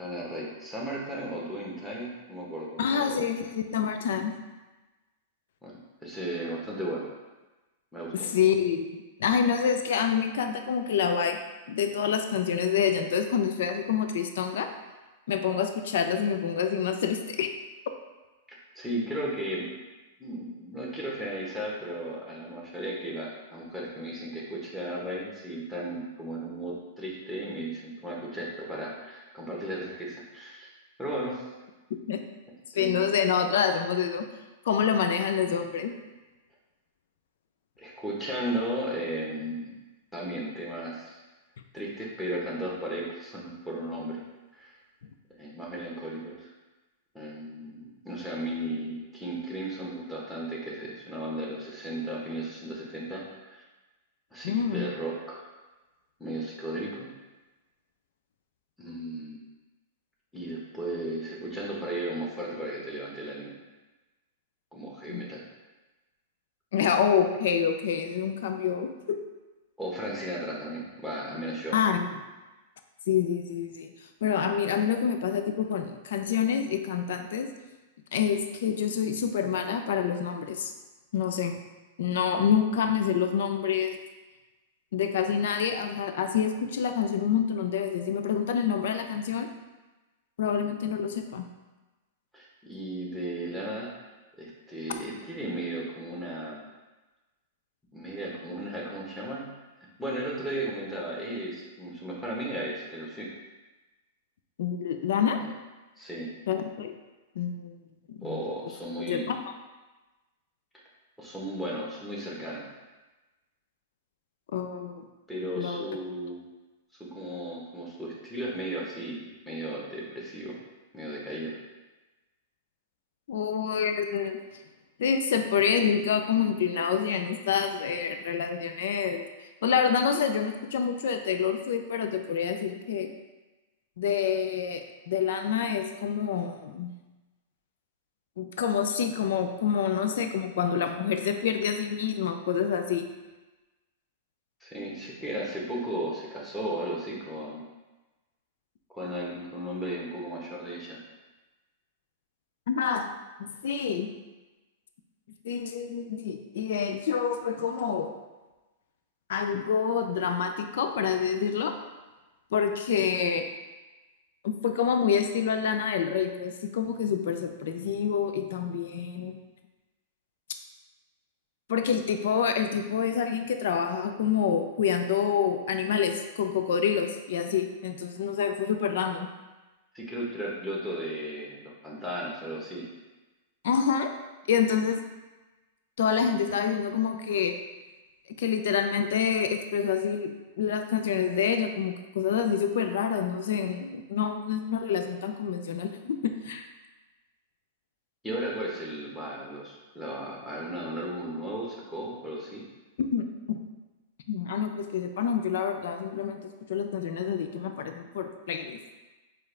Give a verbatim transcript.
Uh, like summertime or doing time? Como por Ah, sí, sí, sí, Summertime. Bueno, ese bastante bueno, me gustó. Sí. Ay, no sé, es que a mí me encanta como que la vibe de todas las canciones de ella. Entonces, cuando estoy así como tristonga, me pongo a escucharlas y me pongo así más triste. Sí, creo que, mm, no quiero generalizar, pero a la mayoría que la- las mujeres que me dicen que escuche a Rey, si están como en un mood triste, me dicen, ¿cómo escucha esto para compartir la tristeza? Pero bueno, Sí, no este, sé, nosotras hacemos eso. ¿Cómo lo manejan los hombres? escuchando eh, también temas tristes, pero cantados por ahí por, por un hombre, eh, más melancólicos. Mm, no sé, a mí King Crimson me gusta bastante, que es, es una banda de los sesenta fines de los sesenta setenta, así de Mm. rock medio psicodélico. Mm, y después escuchando por ahí algo más fuerte para que te levante el ánimo, como heavy metal. Ah, ok, ok, ese es un cambio. O Frank Sinatra también, va, al menos yo. Ah, sí, sí, sí, sí. Bueno, a mí, a mí lo que me pasa tipo con canciones y cantantes es que yo soy súper mala para los nombres. No sé, no, nunca me sé los nombres de casi nadie. O sea, así escuché la canción un montón de veces. Si me preguntan el nombre de la canción, probablemente no lo sepa. Y de la nada, este, él tiene medio como una, media como una, ¿cómo se llama? Bueno, el otro día comentaba, es, su mejor amiga es Taylor Swift, ¿Lana? sí, ¿Lana del Rey? Mm, o Pues son yo muy, no. o son, bueno, son muy cercanas, Oh, pero no. su, su como, como su estilo es medio así, medio depresivo, medio decaído. Pues, sí, se podría decir que va como inclinado hacia en estas eh, relaciones. Pues la verdad no sé, yo no escucho mucho de Taylor Swift, pero te podría decir que de, de Lana es como, como sí, como, como no sé, como cuando la mujer se pierde a sí misma, cosas así. Sí, sé que hace poco se casó o algo así con, con, alguien- con un hombre un poco mayor de ella. Ajá, sí, sí, sí, sí, sí. Y de hecho fue como algo dramático, por así decirlo, porque fue como muy estilo a Lana del Rey, pues sí, como que súper sorpresivo y también porque el tipo, el tipo es alguien que trabaja como cuidando animales con cocodrilos y así, entonces no sé, fue súper random. Sí, creo que era piloto de los pantanos o algo así. Ajá. Y entonces toda la gente estaba diciendo como que, que literalmente expresó así las canciones de ella, como que cosas así súper raras, no sé, no, no es una relación tan convencional. ¿Y ahora cuál es el, va, los, la, alguna, un álbum nuevo sacó o algo así? Ah, no, pues que sepan, no, yo la verdad simplemente escucho las canciones así que me aparecen por playlist.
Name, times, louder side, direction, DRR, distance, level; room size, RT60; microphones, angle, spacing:
voice 1, 0.0-3.2 5.6-7.1 7.9-8.3 18.5-19.7 20.2-30.7 31.0-31.4 32.7-33.1 37.8-39.7 40.1-41.2 41.7-44.2 44.5-44.8 45.4-46.5 47.1-53.6 54.3-55.5 56.2-57.1 58.8-59.4 60.3-63.5 64.7-65.4 69.8-71.8 92.3-93.9 94.4-96.6 97.9-99.5 100.0-103.3 105.4-105.5 106.0-106.3 108.2-109.3 111.2-112.7 115.3-116.4 117.0-120.6 120.9-121.6 144.6-147.6 148.9-151.0 179.9-182.9 198.2-202.6, right 1 dB, 5° left, -5 dB, 1.1 m, -35 dB
voice 2, 2.8-4.3 8.2-8.9 9.2-11.4 11.7-14.7 15.3-17.5 32.1-32.2 32.7-34.3 34.7-36.0 54.4-54.9 65.1-65.2 66.7-69.2 71.7-72.1 73.1-73.9 74.2-77.5 78.1-80.7 81.1-81.6 82.0-84.0 84.9-89.5 90.4-91.4 104.6-105.4 106.5-106.9 107.4-107.8 108.1-108.4 109.1-109.4 114.5-114.9 115.6-115.8 123.3-124.4 125.0-129.2 129.6-133.1 134.0-136.9 138.4-143.1 152.7-153.1 153.4-154.1 155.4-158.1 159.3-161.7 162.5-163.5 164.4-169.4 171.7-179.3 183.6-184.1 184.5-185.0 186.0-187.5 188.4-190.3 190.6-196.6 203.0-203.6 204.3-208.8, left 7 dB, 75° left, 7 dB, 0.4 m, -27 dB
4.5 x 2.6 x 3.3 m, 1.1 s
hypercardioid pair, 120°, 0 cm